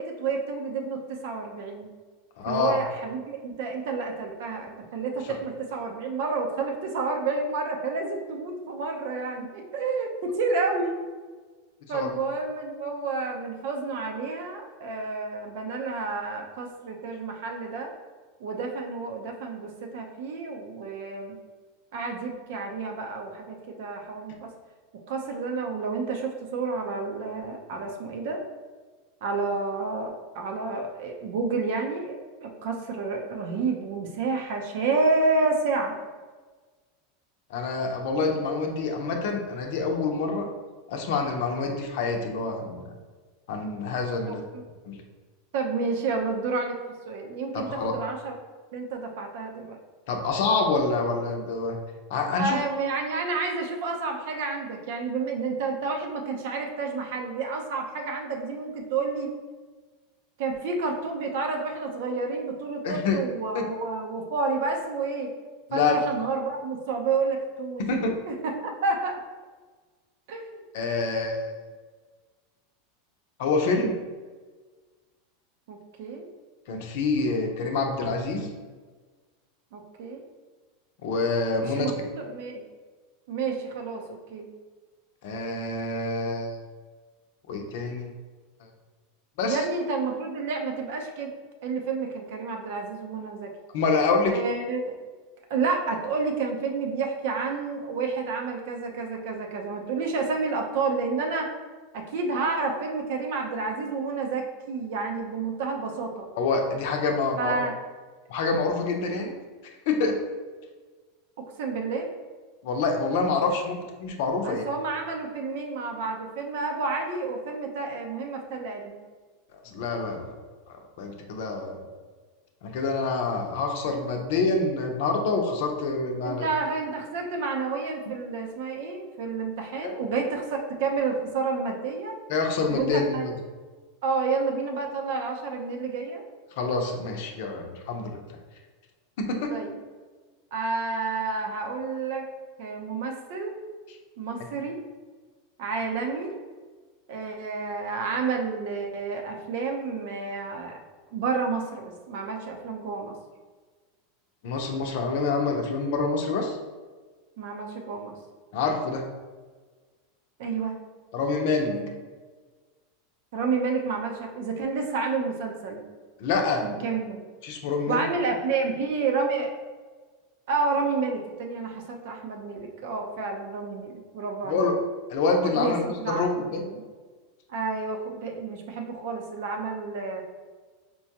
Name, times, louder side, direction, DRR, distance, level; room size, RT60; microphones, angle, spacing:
voice 1, 0.0-1.9 2.5-11.0 11.9-17.9 18.4-21.4 21.9-24.5 25.1-28.4 29.2-36.0 44.2-44.6 45.5-46.8 47.1-48.4 48.7-49.8 52.4-59.3 60.4-65.3 65.7-69.2 70.3-70.6 75.7-76.3 79.7-80.2 81.6-82.6 83.3-84.5 89.4-91.3 91.6-93.5 94.2-94.9 95.5-101.5 101.9-106.3 107.4-107.7 111.4-112.1 114.4-119.0 126.2-132.1 132.7-133.3 134.0-136.2 139.5-139.7 140.5-142.3 142.6-143.6 144.2-144.8 145.6-146.4 147.1-150.8 151.1-153.2 157.4-158.2 160.4-160.7 161.7-161.9 163.3-165.8 166.6-167.2 167.9-169.5 170.5-174.7 175.5-176.8 177.5-180.2, right 4 dB, 70° right, 2 dB, 0.6 m, -30 dB
voice 2, 2.4-2.8 11.9-12.1 37.5-40.5 40.9-42.8 43.5-44.4 44.9-45.0 47.5-47.9 50.1-51.8 52.1-52.6 62.8-63.2 63.5-63.6 65.7-66.0 67.8-68.1 70.7-71.5 73.4-73.9 76.7-78.5 81.0-81.9 85.2-86.6 87.5-88.1 89.4-89.6 93.7-94.4 106.4-107.6 108.3-109.3 109.9-110.1 112.6-114.7 119.5-120.3 120.7-121.8 122.6-126.5 129.8-129.9 132.3-133.3 136.6-138.2 139.3-139.5 144.4-144.5 154.4-156.6 158.5-159.0 161.1-161.7 166.2-166.6 167.4-168.0 174.4-174.7 175.1-176.6, left 3 dB, 65° left, 3 dB, 0.6 m, -26 dB
4.3 x 2.3 x 2.8 m, 1.4 s
hypercardioid pair, 105°, 0 cm